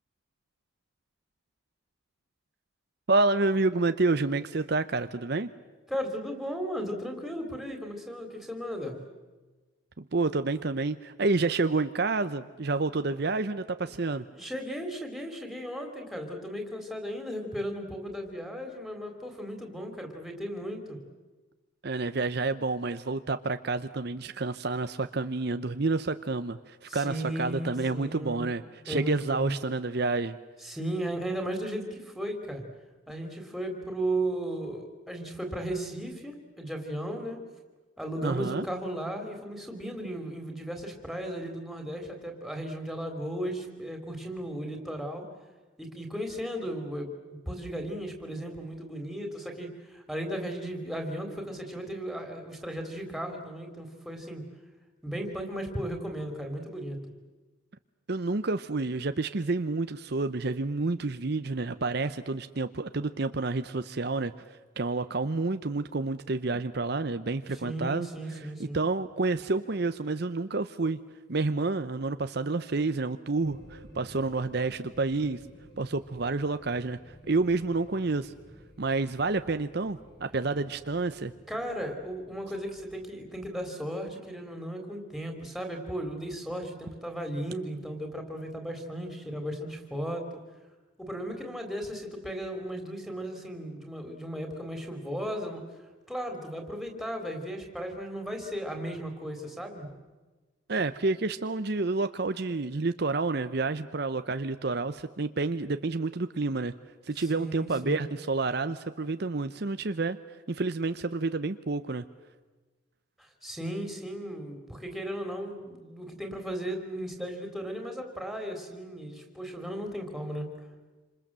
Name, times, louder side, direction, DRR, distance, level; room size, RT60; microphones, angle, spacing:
voice 1, 3.1-5.5 10.0-14.2 21.8-30.4 38.2-38.7 58.1-64.3 64.8-68.1 68.6-71.0 71.3-75.4 75.8-78.3 78.8-81.3 100.7-106.7 107.0-110.2 110.5-112.1, right 3 dB, 55° right, 10 dB, 0.8 m, -29 dB
voice 2, 5.9-9.0 13.9-14.1 14.3-21.0 26.9-28.4 28.9-29.5 30.6-32.6 33.1-37.4 38.0-45.3 45.8-54.4 55.0-57.0 67.5-68.8 81.5-90.2 91.0-99.9 107.2-108.1 113.2-120.5, right 1 dB, ahead, 3 dB, 3.6 m, -36 dB
sound 1, 73.4-83.4, equal, 55° left, 6.0 m, -53 dB
28.0 x 26.5 x 7.6 m, 1.3 s
head